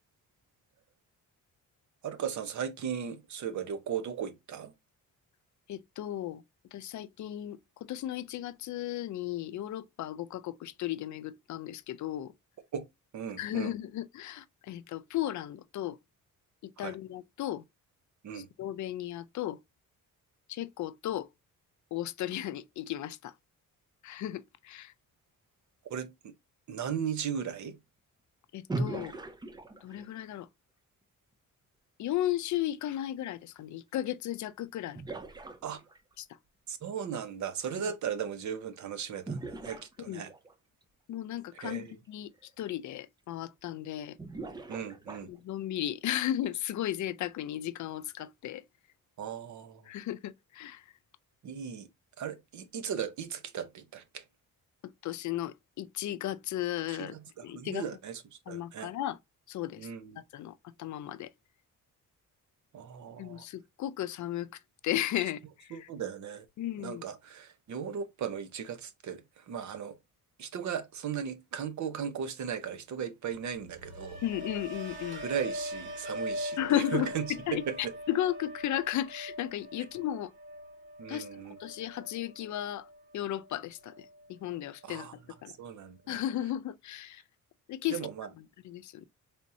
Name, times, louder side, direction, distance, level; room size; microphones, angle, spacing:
voice 1, 2.0-4.7 12.7-12.8 13.1-13.7 16.8-17.0 18.2-18.5 25.9-26.3 26.7-27.8 35.6-35.8 36.7-40.3 41.6-42.0 44.7-45.3 49.2-49.9 51.4-51.9 52.2-54.2 56.9-58.9 59.8-60.2 62.7-63.5 65.7-66.5 66.8-70.0 70.4-74.2 75.1-77.3 77.5-77.9 81.0-81.6 84.8-85.1 85.6-86.2 87.9-88.3, right 8 dB, 60° right, 0.8 m, -37 dB
voice 2, 5.7-6.4 6.7-12.3 13.4-16.0 16.8-17.6 18.3-19.6 20.5-21.3 21.9-23.3 24.0-24.9 28.5-29.2 29.8-30.5 32.0-35.0 36.2-36.3 40.1-40.2 41.1-42.3 42.6-44.2 45.3-48.6 49.9-50.8 54.8-57.1 57.4-57.8 58.5-59.2 59.5-59.9 60.2-60.5 60.8-61.3 63.2-65.9 66.6-67.0 74.2-75.2 76.6-77.6 78.1-80.3 81.1-82.9 83.1-85.5 86.1-87.2 87.7-88.0 88.6-89.1, left 12 dB, 60° left, 0.4 m, -35 dB
sound 1, 28.7-30.2 34.1-34.2 34.9-36.1 39.3-40.5 41.9-42.0 42.4-42.5 44.2-45.4, right 2 dB, 15° right, 0.4 m, -39 dB
sound 2, 73.5-83.5 83.8-84.3, equal, 75° right, 2.2 m, -42 dB
4.1 x 3.5 x 2.6 m
cardioid pair, 155°, 33 cm